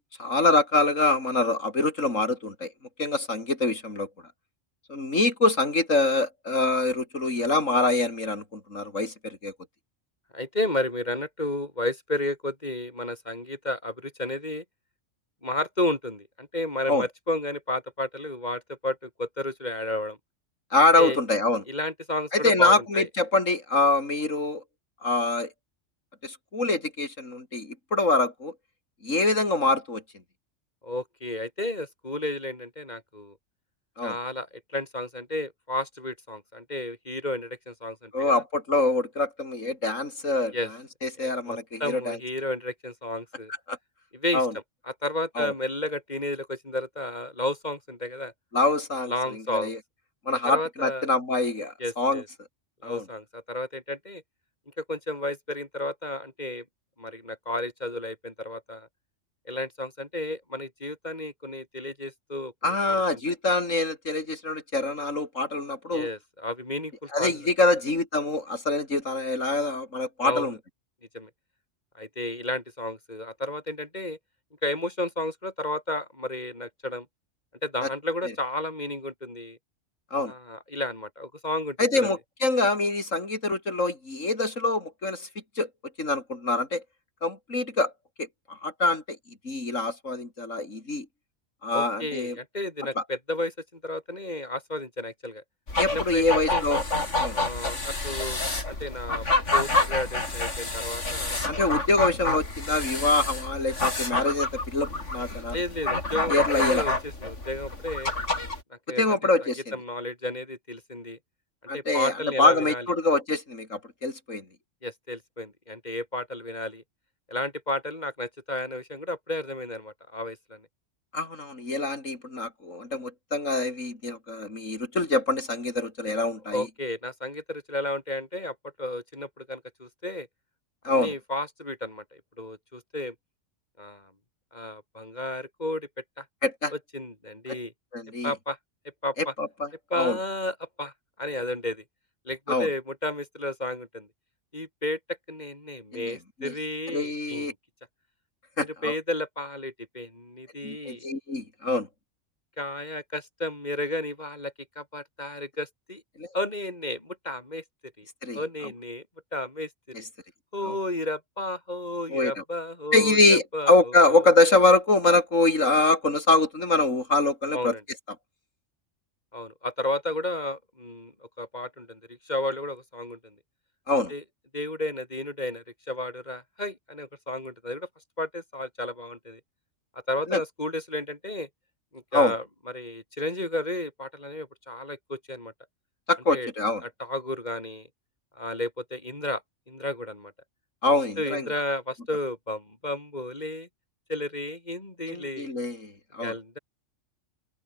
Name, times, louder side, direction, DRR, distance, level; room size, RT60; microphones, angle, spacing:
voice 1, 0.2-2.7 3.0-4.1 4.9-9.5 16.9-17.1 20.7-21.6 22.3-24.6 25.0-25.5 26.2-28.5 29.0-30.0 34.0-34.2 38.1-40.6 41.0-42.2 43.7-43.8 44.3-44.5 45.4-45.5 48.5-49.1 49.5-49.8 50.3-52.2 52.8-53.0 62.6-66.1 67.1-70.5 77.8-77.9 80.1-80.3 81.8-85.3 85.6-85.7 86.0-86.8 87.2-87.9 88.2-89.0 89.4-91.1 91.6-92.4 93.0-93.1 95.8-96.8 97.2-97.4 101.5-105.6 106.3-106.9 109.0-109.6 111.7-114.4 121.1-126.7 130.8-131.1 136.4-136.7 137.5-137.6 137.9-138.3 139.2-139.7 140.0-140.2 142.5-142.7 145.9-146.1 146.4-146.5 146.9-147.5 148.6-148.9 150.6-151.9 156.2-156.3 158.2-158.4 160.6-160.7 162.1-162.4 162.9-167.7 173.9-174.1 180.3-180.4 182.1-182.3 186.1-186.8 190.8-191.5 195.1-196.3, left 2 dB, 85° left, 4.7 m, -24 dB
voice 2, 10.3-14.6 15.4-20.2 21.0-21.2 21.7-23.1 30.8-33.4 34.0-38.3 40.5-40.7 41.2-43.5 44.1-44.5 44.9-48.3 49.1-49.7 50.4-51.1 51.8-52.3 52.8-54.2 54.8-56.6 57.0-58.9 59.5-63.0 65.9-67.5 70.2-70.6 71.1-71.3 72.0-74.2 74.6-77.1 77.6-79.6 80.3-82.1 91.7-95.4 95.9-96.6 97.3-99.3 99.5-101.4 105.5-108.1 108.7-111.2 111.7-112.9 114.8-116.8 117.3-120.7 126.5-130.3 130.8-133.1 133.8-134.1 134.5-135.9 136.2-136.3 136.7-137.7 138.2-138.6 139.0-139.3 139.9-140.9 141.2-141.8 142.3-144.1 144.5-147.6 148.6-151.1 152.6-156.0 156.3-157.6 158.0-158.1 158.3-159.0 159.3-160.0 160.5-164.2 167.5-167.8 169.3-173.4 174.1-174.2 174.5-177.9 178.2-179.4 180.1-181.5 181.9-185.5 186.3-186.5 186.8-187.9 188.4-189.4 189.7-190.3 191.2-193.7 194.1-195.5 196.2-196.6, left 1 dB, 35° left, 3.9 m, -32 dB
sound 1, 95.7-108.6, left 2 dB, 70° left, 4.9 m, -28 dB
open air
omnidirectional pair, 1.3 m